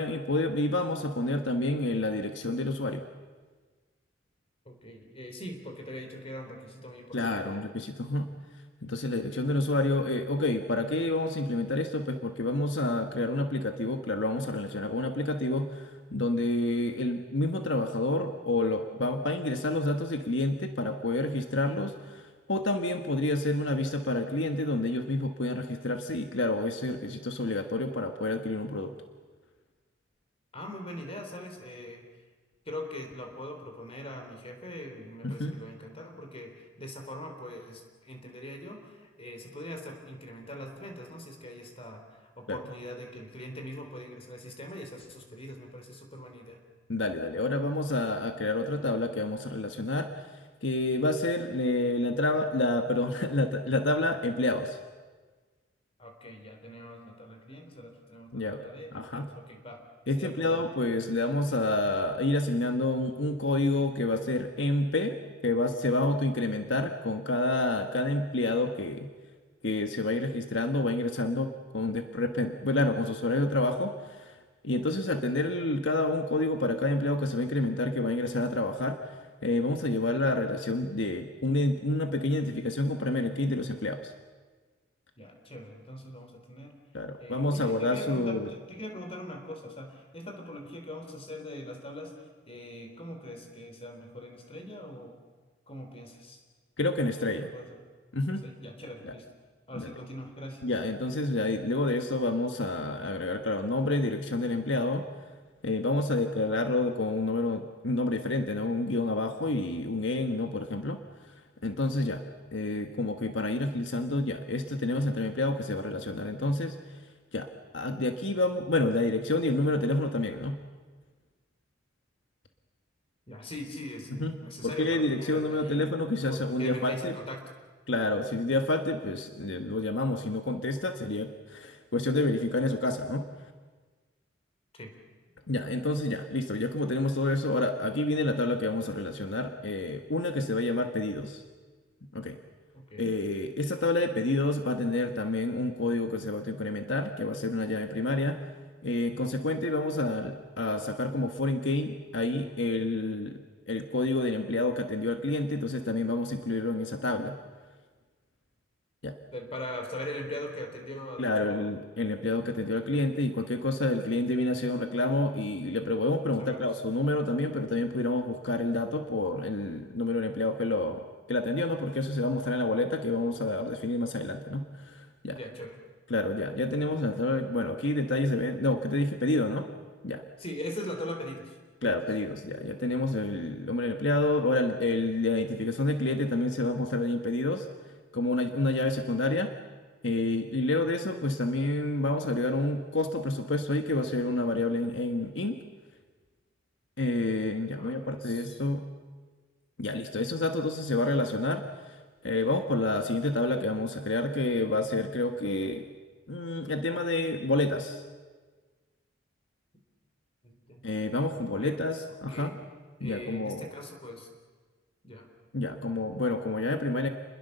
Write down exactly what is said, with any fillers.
Y, pode- y vamos a poner también eh, la dirección del usuario. Ok, eh, sí, porque te había dicho que era un requisito muy Claro, importante. un requisito. Ujú. Entonces la dirección del usuario, eh, ok, ¿para qué vamos a implementar esto? Pues porque vamos a crear un aplicativo, claro, lo vamos a relacionar con un aplicativo donde el mismo trabajador o lo, va, va a ingresar los datos del cliente para poder registrarlos, o también podría ser una vista para el cliente donde ellos mismos pueden registrarse y claro, ese requisito es obligatorio para poder adquirir un producto. Ah, muy buena idea, ¿sabes? Eh, creo que lo puedo proponer a mi jefe, me Ujú. parece que le va a encantar, porque de esa forma, pues, entendería yo, eh, se podría hasta incrementar las ventas, ¿no? Si es que hay esta Claro. oportunidad de que el cliente mismo puede ingresar al sistema y hacerse sus pedidos, me parece súper buena idea. Dale, dale. Ahora vamos a, a crear otra tabla que vamos a relacionar, que va a ser eh, la, traba- la, perdón, la, ta- la tabla empleados. Ok, ya tenemos la tabla de clientes, ahora tenemos la Ya, tabla de empleados. ajá. Ok, va. Este Siga con empleado, ella. pues le vamos a ir asignando un, un código que va a ser emp, que va, se va a autoincrementar con cada, cada empleado que, que se va a ir registrando, va ingresando con, de- repe- bueno, claro, con sus horarios de trabajo. Y entonces al tener el- cada un código para cada empleado que se va a incrementar, que va a ingresar a trabajar, eh, vamos a llevar la relación de una, una pequeña identificación con Premier Key de los empleados. Ya, chévere. Entonces vamos a tener. Claro, eh, vamos a Oye, te guardar quería preguntar, te, su... te quería preguntar una cosa. O sea, esta topología que vamos a hacer de las tablas, eh, ¿cómo crees que sea mejor en estrella o cómo piensas? Creo que en ¿Crees que estrella. puede ser en Ujú. estrella? Ya, chévere, Ya, listo. Ahora sí, dale. continúa. Ya, Gracias. entonces ya, y luego de esto vamos a agregar, claro, nombre, dirección del empleado. Eh, vamos a declararlo con un número, un nombre diferente, ¿no? Un guión abajo y un en, ¿no? Por ejemplo. Entonces ya, eh, como que para ir agilizando, ya, este tenemos entre empleado que se va a relacionar. Entonces, ya, a- de aquí vamos, bueno, la dirección y el número de teléfono también, ¿no? Ya, sí, sí, es Ujú. eh, ¿Por qué necesario para dirección, tener número de ahí teléfono? Quizás algún día permanencia de falte. contacto. Claro, si un día falte, pues le- lo llamamos. Si no contesta, sería cuestión de verificar en su casa, ¿no? Sí. Ya, entonces ya, listo. Ya como tenemos todo eso, ahora aquí viene la tabla que vamos a relacionar. eh, una que se va a llamar pedidos. Ok. Ok. Eh, esta tabla de pedidos va a tener también un código que se va a incrementar, que va a ser una llave primaria. Eh, consecuente, vamos a, a sacar como foreign key ahí el, el código del empleado que atendió al cliente, entonces también vamos a incluirlo en esa tabla. Ya. Del- Para saber el empleado que atendió a Claro, dicho. el, el empleado que atendió al cliente y cualquier cosa, el cliente viene a hacer un reclamo y le pre- podemos preguntar, claro, Servicio. su número también, pero también pudiéramos buscar el dato por el número del empleado que lo, que lo atendió, ¿no? Porque eso se va a mostrar en la boleta que vamos a definir más adelante, ¿no? Ya, Ya, chévere. claro, ya, ya tenemos la tabla- bueno, aquí detalles de, ven- no, ¿qué te dije? Pedido, ¿no? Ya, Sí, esa es la tabla de pedidos. claro, Gracias. pedidos, ya, ya tenemos el nombre del empleado, ahora el, el- la identificación del cliente también se va a mostrar ahí en pedidos como una, una llave secundaria. Eh, y luego de eso, pues también vamos a agregar un costo presupuesto ahí que va a ser una variable en, en int. Eh, ya, muy aparte de Vamos. esto, ya listo, esos datos entonces se va a relacionar. Eh, vamos por la siguiente tabla que vamos a crear que va a ser creo que mm, el tema de boletas. El tema Eh, vamos con de boletas. boletas, Ok. ajá. Ya Eh, en este como, caso, pues, ya. ya como, bueno, como ya de primaria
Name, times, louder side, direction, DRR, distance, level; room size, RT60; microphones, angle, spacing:
voice 1, 0.0-3.0 7.1-8.3 8.8-28.9 35.2-35.5 42.5-42.6 46.9-50.2 50.6-54.8 58.3-58.6 58.9-59.3 60.1-65.2 65.4-69.1 69.6-74.4 74.6-84.1 86.9-88.5 96.8-97.5 98.1-98.4 99.0-99.1 99.8-99.9 100.6-105.0 105.6-111.0 111.6-112.2 112.5-116.8 117.3-117.5 117.7-120.6 124.1-124.4 124.6-127.2 127.9-133.3 135.5-141.4 142.1-142.4 143.0-148.4 148.8-153.4 153.7-157.4 159.0-159.1 161.2-175.4 176.1-179.7 180.0-180.2 181.8-187.7 188.1-189.5 190.0-195.6 197.0-198.8 199.8-202.0 202.2-205.8 206.3-208.0 210.8-212.5 213.0-213.7 215.5-217.1, left 2 dB, 75° left, 6 dB, 1.4 m, -29 dB
voice 2, 4.7-7.7 30.5-32.0 32.7-46.6 56.0-59.8 60.2-60.6 85.2-86.7 87.2-95.2 95.7-96.4 97.4-97.8 98.3-99.3 99.7-100.6 123.3-125.9 126.3-127.4 134.8-134.9 142.7-143.1 159.3-161.7 162.9-163.0 166.4-166.6 175.3-175.8 180.4-182.0 197.8-198.8 210.4-210.8 211.5-212.5 213.0-214.3 215.0-215.3, left 1 dB, 30° left, 4 dB, 3.9 m, -42 dB
29.0 x 21.0 x 6.8 m, 1.4 s
head